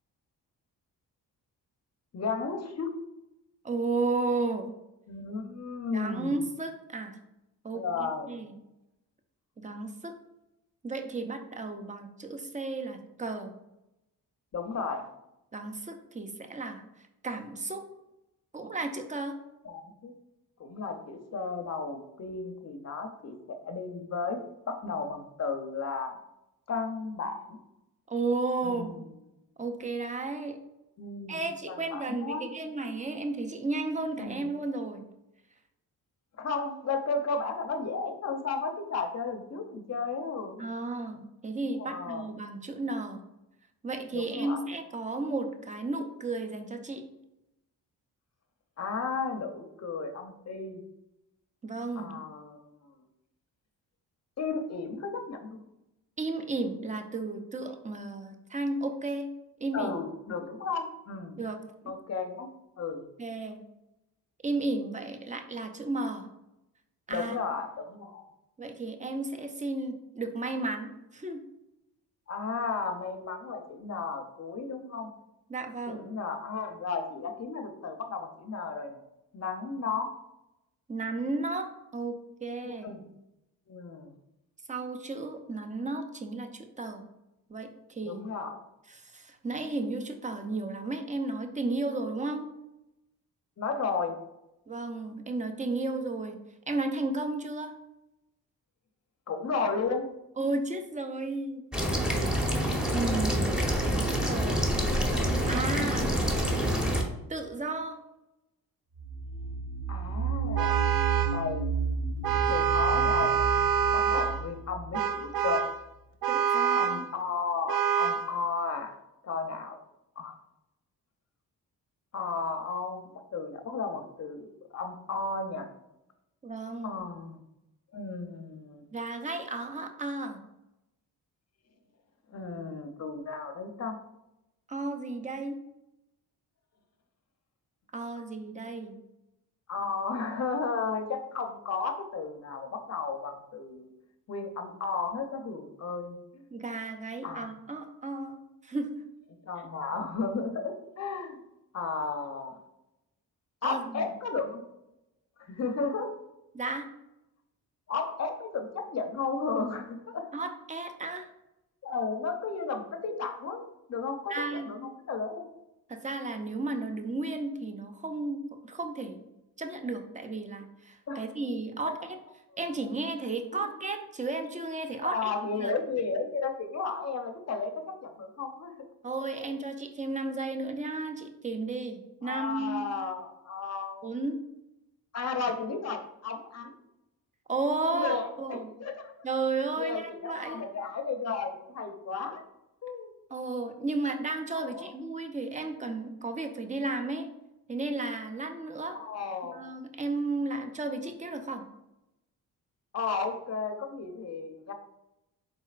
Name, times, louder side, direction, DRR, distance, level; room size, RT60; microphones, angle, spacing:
voice 1, 2.1-2.9 5.1-6.4 7.7-8.4 14.5-15.1 19.6-20.1 20.6-24.4 24.7-26.2 26.7-27.6 28.6-29.1 31.0-31.4 31.7-32.5 34.2-34.5 36.4-40.6 41.8-42.3 44.1-44.6 48.8-50.8 52.0-52.7 54.4-55.6 59.7-61.4 61.9-63.0 67.1-68.2 72.3-75.1 75.9-79.0 79.3-80.1 82.6-83.0 83.7-84.1 88.0-88.6 93.6-94.2 99.3-100.1 105.8-106.1 109.9-110.8 111.3-111.7 112.5-113.5 113.9-115.7 116.7-119.0 119.2-119.8 120.2-120.4 122.1-125.7 126.8-127.4 127.9-128.8 132.3-134.0 139.7-143.9 144.3-146.5 147.2-147.5 149.4-151.4 151.7-152.6 153.6-154.7 155.5-156.1 157.9-160.3 161.8-163.6 163.9-165.5 171.1-171.2 175.0-178.7 179.3-179.5 182.2-184.1 185.1-186.7 187.8-189.1 189.8-192.4 192.8-193.1 194.6-194.9 198.9-199.6 202.9-204.7, left 4 dB, 40° left, 6 dB, 0.7 m, -34 dB
voice 2, 3.6-4.7 5.9-7.2 7.6-7.8 8.3-8.5 9.6-10.1 10.8-13.5 15.5-17.8 18.5-19.4 28.1-29.0 29.6-30.6 31.3-35.0 40.6-43.2 43.8-47.0 51.6-52.2 56.2-59.3 59.6-59.9 61.4-61.6 63.2-63.6 64.4-66.3 67.1-67.5 68.6-71.4 75.5-76.1 80.9-81.7 81.9-82.2 82.4-82.9 84.7-87.0 87.5-88.2 88.9-92.4 94.7-96.4 96.7-97.7 100.4-101.6 102.9-103.5 104.0-104.7 105.5-106.1 107.3-108.0 114.1-114.2 116.3-117.0 126.4-127.0 128.9-130.4 134.7-135.6 137.9-139.0 146.5-148.4 148.6-148.9 153.6-154.1 156.5-156.9 160.3-161.3 164.3-164.8 165.9-169.2 169.6-171.9 172.6-175.3 175.6-175.7 179.0-182.9 184.0-184.4 187.5-188.7 189.2-190.6 193.3-197.3 197.7-199.0 199.5-201.6, right 3 dB, 20° right, 6 dB, 0.6 m, -33 dB
sound 1, 101.7-107.0, equal, ahead, 0.9 m, -27 dB
sound 2, 109.0-115.6, right 5 dB, 80° right, 1.4 m, -32 dB
Vehicle horn car horn honking, 110.6-111.4 112.2-114.4 114.9-115.8 116.2-117.1 117.7-118.3, right 8 dB, 60° right, 0.5 m, -26 dB
4.2 x 3.7 x 2.4 m, 0.89 s
supercardioid pair, 55°, 41 cm